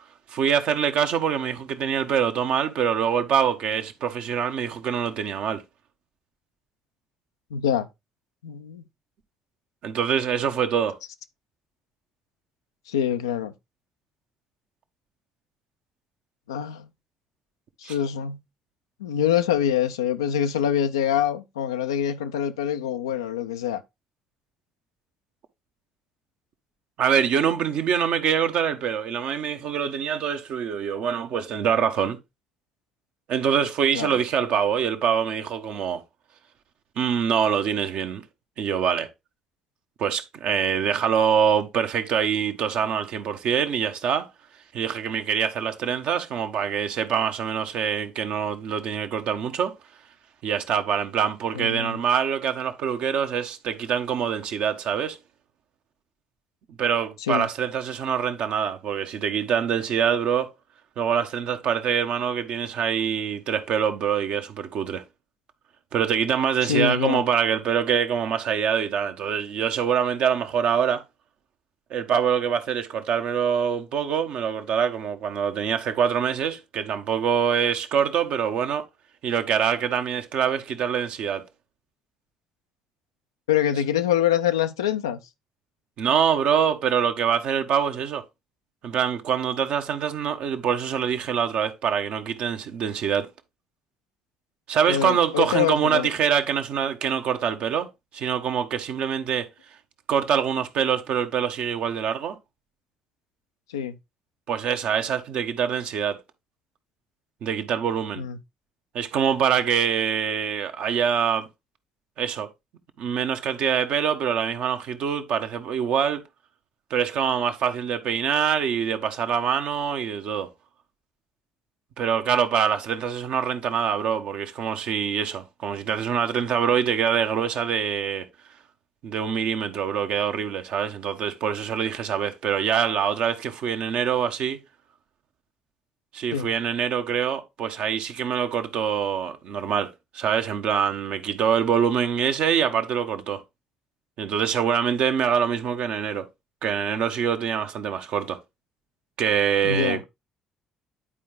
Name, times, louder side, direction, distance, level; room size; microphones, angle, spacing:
voice 1, 0.3-5.6 9.8-11.0 17.8-17.9 27.0-32.2 33.3-36.0 37.0-38.2 38.6-39.1 40.0-44.3 44.7-49.7 50.4-55.2 56.8-60.5 61.0-65.0 65.9-71.0 71.9-78.8 79.2-81.4 86.0-88.2 88.8-93.3 94.7-99.5 100.1-102.4 104.5-106.2 107.4-108.2 108.9-111.5 112.2-112.5 113.0-116.2 116.9-120.5 122.0-128.3 129.0-134.6 136.1-143.4 144.2-146.3 146.6-148.4 149.2-150.1, right 8 dB, 60° right, 0.9 m, -24 dB
voice 2, 7.5-7.9 8.4-8.8 12.9-13.5 16.5-16.9 17.8-18.4 19.0-23.8 33.9-34.2 51.5-52.0 57.2-57.5 66.7-67.2 83.5-85.2 94.9-96.1 103.7-104.0 108.2-108.4 136.3-136.5 149.6-150.0, left 9 dB, 80° left, 0.5 m, -25 dB
9.8 x 4.6 x 3.5 m
figure-of-eight pair, 45°, 2 cm